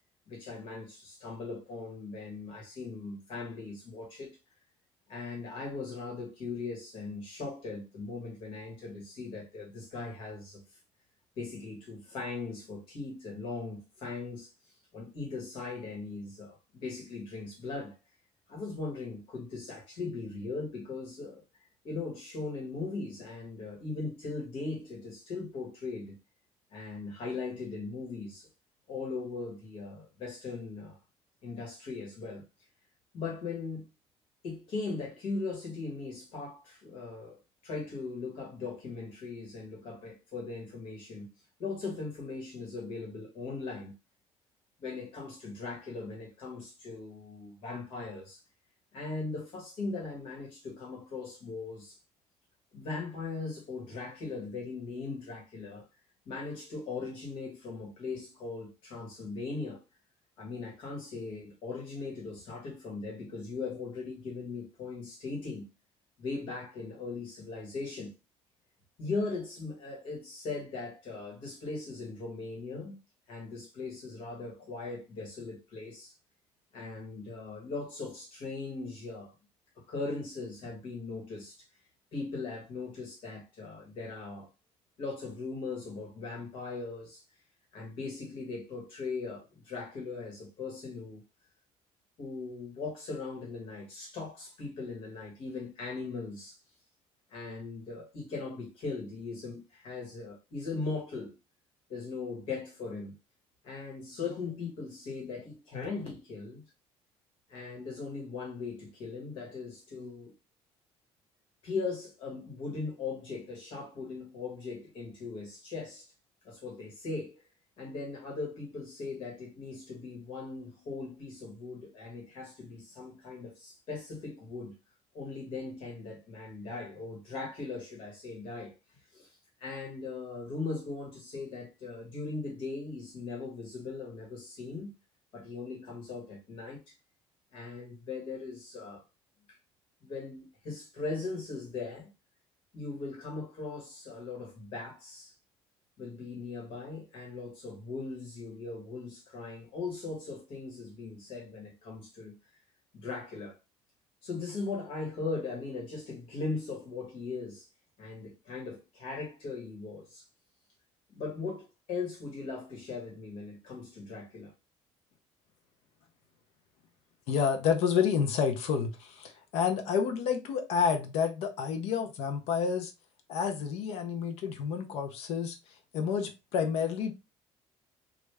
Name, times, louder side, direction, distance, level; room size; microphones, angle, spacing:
voice 1, 0.3-4.4 5.1-10.6 11.4-14.5 14.9-17.9 18.5-26.2 26.7-28.5 28.9-31.0 31.4-32.5 33.1-33.9 34.4-41.3 41.6-43.9 44.8-48.4 48.9-52.0 52.7-55.9 56.3-59.8 60.4-65.7 66.2-68.1 69.0-73.0 73.3-76.1 76.7-79.3 79.8-81.7 82.1-84.5 85.0-87.2 87.7-91.2 92.2-96.6 97.3-101.4 101.9-103.2 103.6-106.6 107.5-110.3 111.6-116.1 116.4-117.4 117.8-124.7 125.1-128.7 129.1-134.9 135.3-136.9 137.5-139.0 139.5-139.6 140.0-142.1 142.7-145.3 146.0-152.3 152.9-153.6 154.2-157.7 158.0-160.2 161.1-164.5, left 3 dB, 55° left, 1.3 m, -39 dB
voice 2, 167.3-172.9 173.3-175.6 175.9-177.1, left 7 dB, 80° left, 0.6 m, -29 dB
3.1 x 2.4 x 3.3 m
cardioid pair, 180°, 11 cm